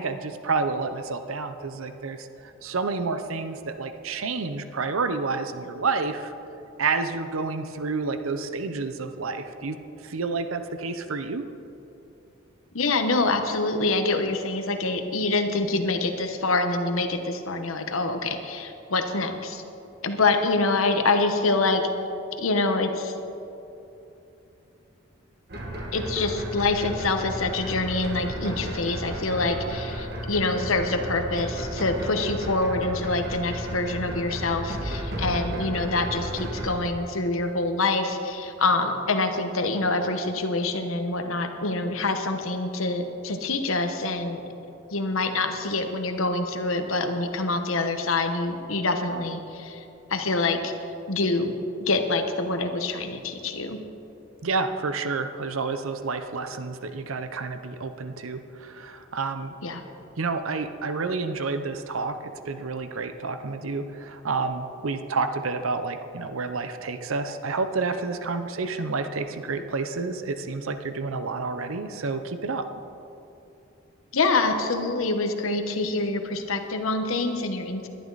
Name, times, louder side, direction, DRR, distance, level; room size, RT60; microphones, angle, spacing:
voice 1, 0.0-6.3 6.8-9.8 10.0-11.5 54.4-59.5 60.2-72.7, right 4 dB, 90° right, 9 dB, 0.7 m, -29 dB
voice 2, 12.7-19.6 20.0-21.8 22.4-23.1 25.9-44.4 44.9-49.8 50.1-50.7 51.1-51.5 51.9-53.8 59.6-59.8 74.1-77.9, left 3 dB, 85° left, 6 dB, 1.2 m, -26 dB
sound 1, 25.5-36.7, right 1 dB, 50° right, 2.1 m, -33 dB
19.0 x 12.0 x 4.1 m, 2.9 s
head